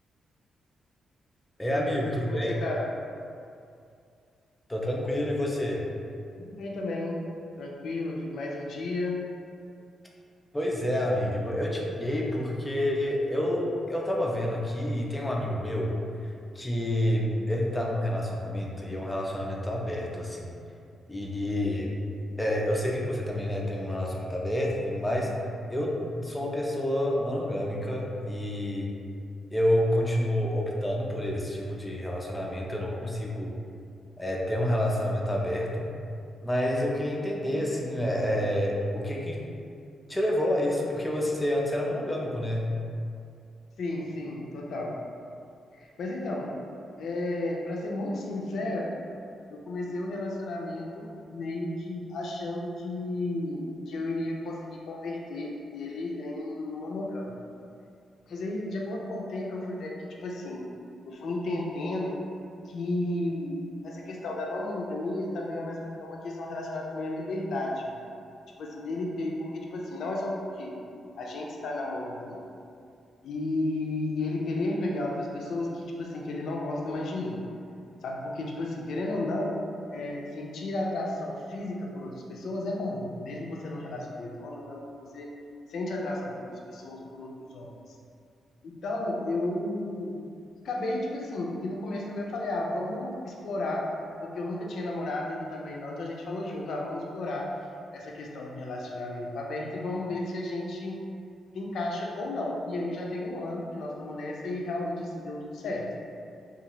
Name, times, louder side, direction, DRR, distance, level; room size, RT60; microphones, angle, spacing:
voice 1, 1.6-2.6 4.7-5.8 10.5-16.0 16.5-20.5 21.1-21.9 22.4-25.3 25.7-28.9 29.5-33.6 34.2-35.7 36.4-39.5 40.1-42.7, left 1 dB, 15° left, -2 dB, 0.4 m, -28 dB
voice 2, 2.3-2.9 6.3-7.2 7.6-9.2 43.8-44.9 45.7-46.6 47.0-48.9 49.5-57.3 58.3-60.7 61.1-62.1 62.6-67.9 68.6-70.8 71.2-72.4 73.2-77.4 78.0-79.6 79.9-85.3 85.7-87.7 88.6-90.1 90.6-93.9 94.2-97.5 97.9-101.0 101.5-105.9, left 2 dB, 70° left, -2 dB, 0.4 m, -33 dB
2.7 x 2.4 x 2.9 m, 2.4 s
cardioid pair, 75°, 0 cm